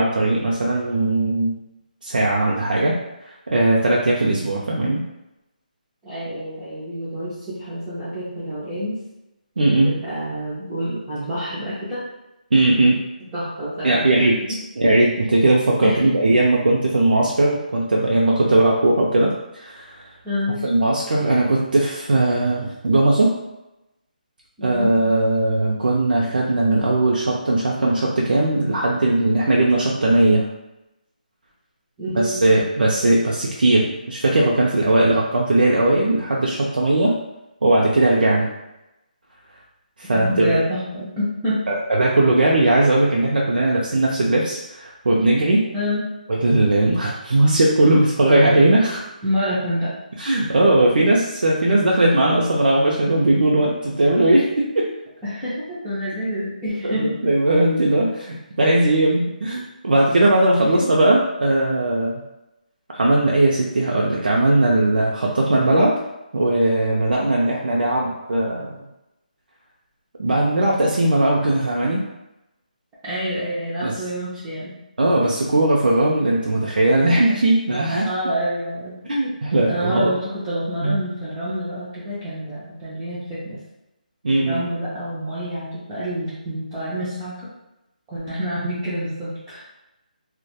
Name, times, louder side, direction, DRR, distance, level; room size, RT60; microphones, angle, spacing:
voice 1, 0.0-1.5 2.0-2.9 3.2-5.0 9.6-9.9 12.5-13.0 13.8-14.4 14.8-20.0 20.6-23.3 24.6-30.5 32.1-37.2 37.6-38.5 40.0-40.5 41.7-45.6 46.3-49.0 50.2-54.9 56.8-62.2 62.9-66.0 66.3-68.8 70.2-72.0 73.8-74.0 75.0-78.1 79.0-80.1 80.8-80.9 84.2-84.6, right 2 dB, 85° right, -3 dB, 0.4 m, -18 dB
voice 2, 6.0-9.0 9.8-12.0 13.2-14.0 14.5-14.6 15.8-16.3 20.2-20.6 24.6-24.9 32.0-32.4 40.0-41.6 45.7-46.0 49.2-49.9 55.2-57.1 60.6-60.7 73.0-74.7 78.0-78.9 79.7-83.6 84.5-87.3 88.1-89.6, equal, 10° right, -13 dB, 0.3 m, -27 dB
2.2 x 2.1 x 2.7 m, 0.93 s
hypercardioid pair, 170°, 5 cm